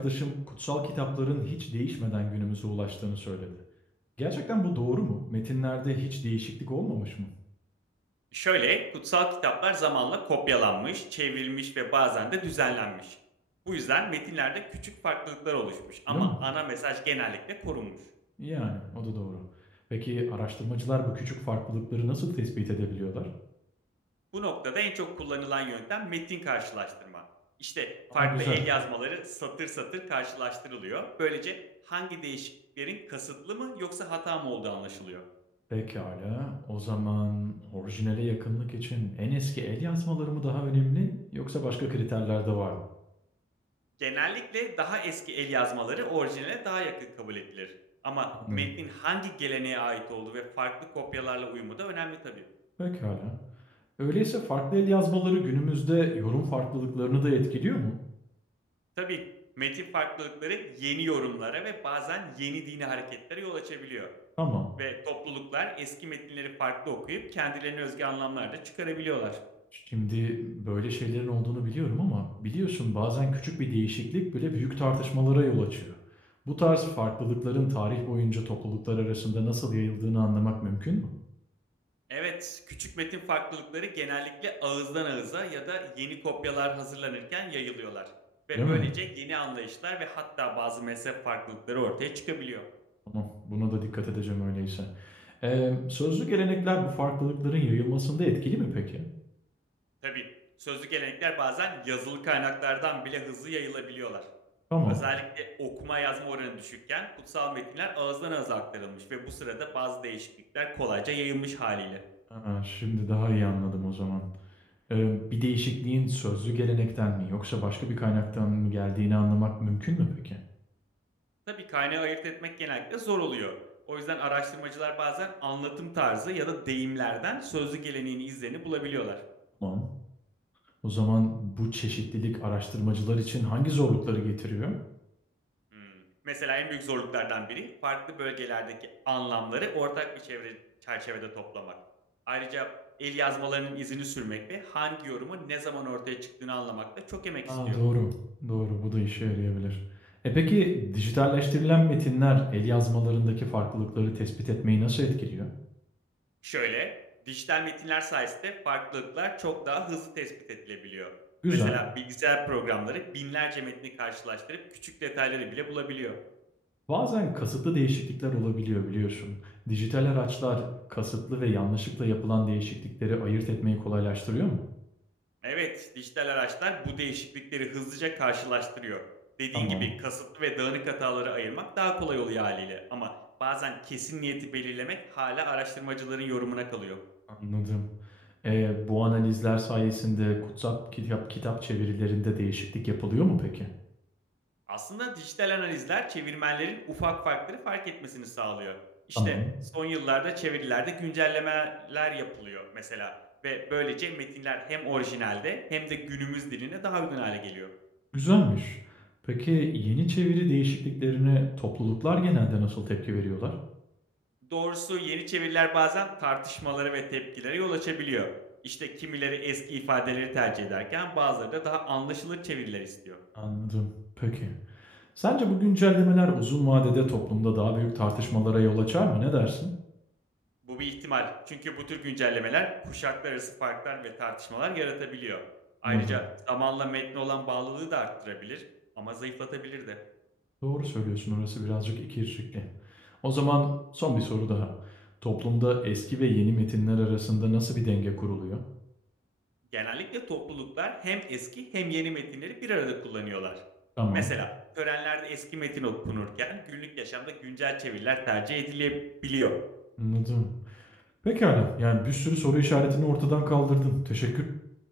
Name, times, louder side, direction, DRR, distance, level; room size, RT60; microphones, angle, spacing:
voice 1, 0.0-3.5 4.2-7.3 16.1-16.3 18.4-19.4 19.9-23.3 28.1-28.6 35.7-42.8 48.5-48.7 52.8-53.3 54.0-58.0 64.4-64.7 69.9-76.0 76.5-81.1 88.5-88.8 93.1-99.1 104.7-105.0 112.3-114.3 114.9-120.4 129.6-129.9 130.8-134.7 147.5-148.1 148.4-149.8 150.2-155.5 161.4-161.7 166.9-174.6 179.5-179.9 187.4-187.8 188.4-193.7 199.2-199.5 208.1-208.8 209.2-213.5 223.3-223.9 224.2-229.7 235.8-236.2 240.6-242.6 242.9-244.7 245.2-248.6 254.0-254.3 260.0-260.9 261.2-264.4, equal, 10° left, 2 dB, 0.5 m, -27 dB
voice 2, 8.3-13.2 13.7-18.0 24.3-27.2 27.6-31.6 31.9-32.5 32.8-35.2 44.0-47.7 48.0-52.4 59.0-59.2 59.6-64.1 64.8-69.4 82.1-88.0 88.5-92.6 100.0-100.3 100.6-104.2 104.9-107.1 107.3-110.3 110.5-112.0 121.5-123.5 123.9-129.2 135.7-138.8 139.1-140.6 140.9-141.7 142.3-142.7 143.0-147.8 156.4-156.9 157.3-161.1 161.6-166.2 175.4-179.0 179.4-183.1 183.4-187.0 194.7-198.8 199.1-199.4 199.7-203.1 203.4-207.7 214.5-218.3 218.6-223.2 230.7-235.4 235.8-236.2 236.5-238.6 239.0-240.0 249.7-253.6 254.1-254.5 254.8-259.6, right 4 dB, 75° right, 8 dB, 0.4 m, -32 dB
4.7 x 2.2 x 4.4 m, 0.82 s
head